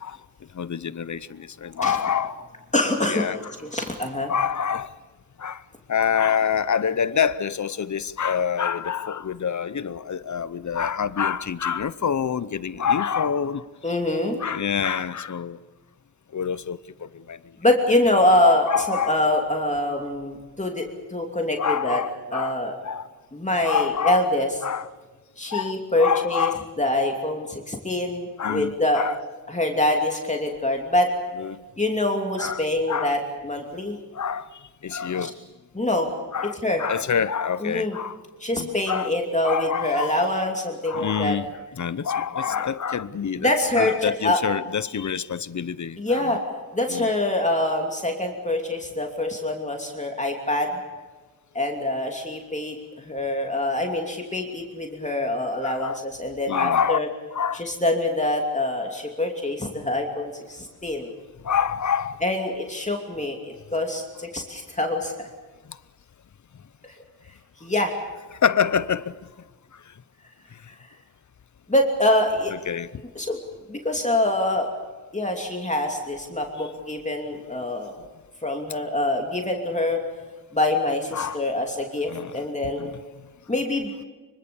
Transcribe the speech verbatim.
with how the generation is right now. Yeah. Uh huh. Uh, other than that, there's also this uh, with the pho- with the you know uh, uh, with the hobby of changing your phone, getting a new phone. Mm-hmm. Yeah, so I would also keep on reminding you. But you know, uh, some uh, um, to the, to connect with that, uh, my eldest, she purchased the iPhone sixteen with Mm, the her daddy's credit card. But mm, you know who's paying that monthly? it's you. No, it's her. That's her. Okay. Mm-hmm. She's paying it uh, with her allowance, something like that. Mm, uh, that's that's that can be That's that's her. that, that Ch- gives uh, her that's give her responsibility. Yeah, that's Mm, her um, second purchase. The first one was her iPad, and uh, she paid her. Uh, I mean, she paid it with her uh, allowances, and then mm, after she's done with that, uh, she purchased the iPhone sixteen, and it shook me. It cost sixty thousand. Yeah, but uh, okay. so because uh yeah, she has this MacBook given uh from her uh given to her by my sister as a gift, and then maybe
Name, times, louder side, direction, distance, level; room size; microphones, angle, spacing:
voice 1, 0.5-2.5 3.1-3.4 4.3-4.9 5.4-5.6 5.9-13.6 14.4-15.6 16.3-17.4 18.7-19.2 21.6-23.1 23.6-24.2 24.6-24.9 25.5-26.7 28.4-29.2 31.4-31.6 32.4-33.1 34.1-35.4 36.3-38.2 38.5-39.1 39.4-40.2 40.8-41.5 41.8-43.5 43.8-46.4 46.9-47.1 55.6-56.0 56.5-57.0 57.3-57.6 61.4-62.2 68.4-69.2 72.7-72.9 76.6-76.7 81.1-81.4 82.1-82.4 82.8-82.9, left 7 dB, 55° left, 0.8 m, -26 dB
voice 2, 2.7-3.3 3.6-4.3 13.8-14.4 17.6-20.8 21.1-22.0 22.3-22.7 23.3-24.5 25.4-26.5 26.8-29.0 29.5-31.1 31.8-34.0 35.2-35.3 35.7-36.1 36.6-36.8 37.6-38.0 38.4-41.4 43.4-44.4 46.0-46.4 46.7-50.8 51.5-57.1 57.5-61.1 62.2-65.1 67.6-67.9 71.7-72.5 73.1-73.4 73.7-74.7 75.1-77.9 78.4-80.0 80.5-82.9 83.5-83.9, left 1 dB, 20° left, 2.8 m, -25 dB
25.0 x 24.5 x 7.1 m
wide cardioid pair, 125°, 36 cm